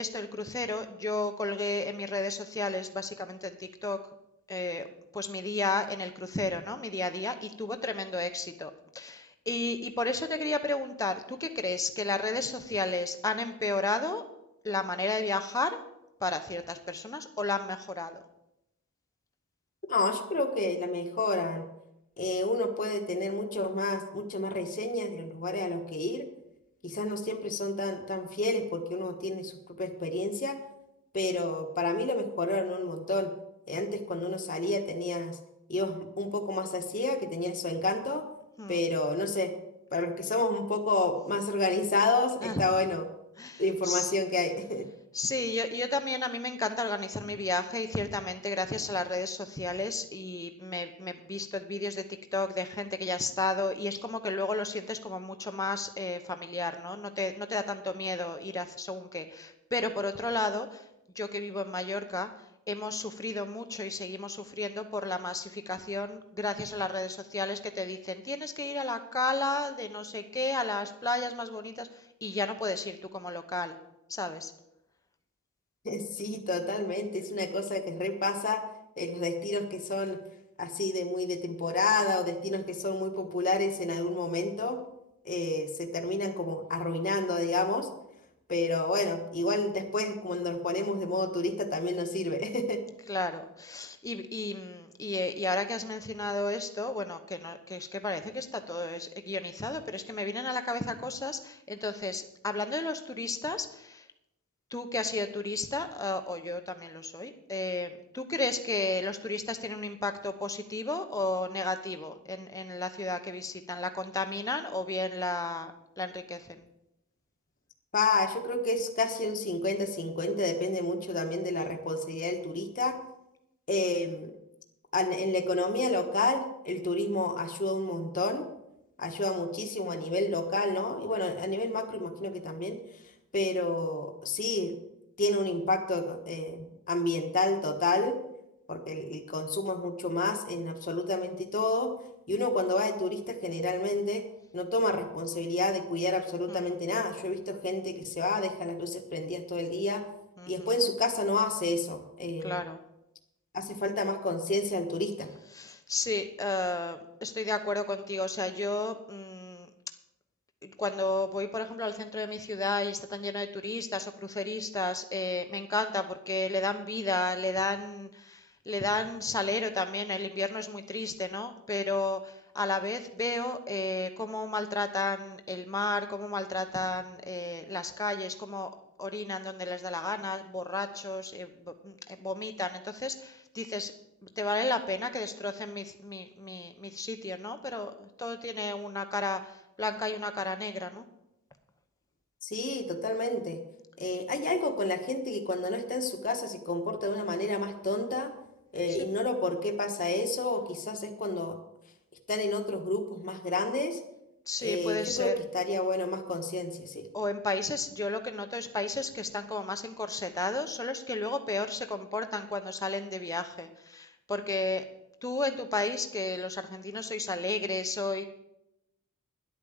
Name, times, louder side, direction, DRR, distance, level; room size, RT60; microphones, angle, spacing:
voice 1, 0.0-4.0 4.5-4.9 5.1-14.2 14.6-15.8 16.2-18.2 38.6-38.8 42.4-42.6 43.4-44.1 45.1-52.0 52.3-60.9 61.1-62.3 62.7-73.8 74.1-74.5 93.1-104.1 104.7-115.7 116.0-116.7 146.5-146.7 150.4-150.7 152.4-152.8 155.5-159.7 160.6-178.7 179.0-183.9 184.2-191.0 198.9-199.0 204.5-205.3 207.1-214.9 215.2-218.2, left 2 dB, 15° left, 8 dB, 0.9 m, -33 dB
voice 2, 19.9-21.6 22.2-26.3 26.8-29.5 29.8-30.6 31.1-33.3 33.7-35.4 35.7-38.2 38.7-39.5 39.9-43.0 43.6-44.9 75.8-78.6 79.0-80.2 80.6-84.8 85.2-87.9 88.5-92.8 117.9-123.0 123.7-124.3 124.9-128.5 129.0-132.8 133.3-134.7 135.2-138.2 138.7-141.9 142.3-144.2 144.5-150.1 150.5-152.6 153.5-155.3 192.4-193.6 194.0-198.3 198.7-201.6 202.3-204.0 204.6-207.1, left 2 dB, 40° left, 5 dB, 1.3 m, -30 dB
11.0 x 8.6 x 7.1 m, 0.83 s
head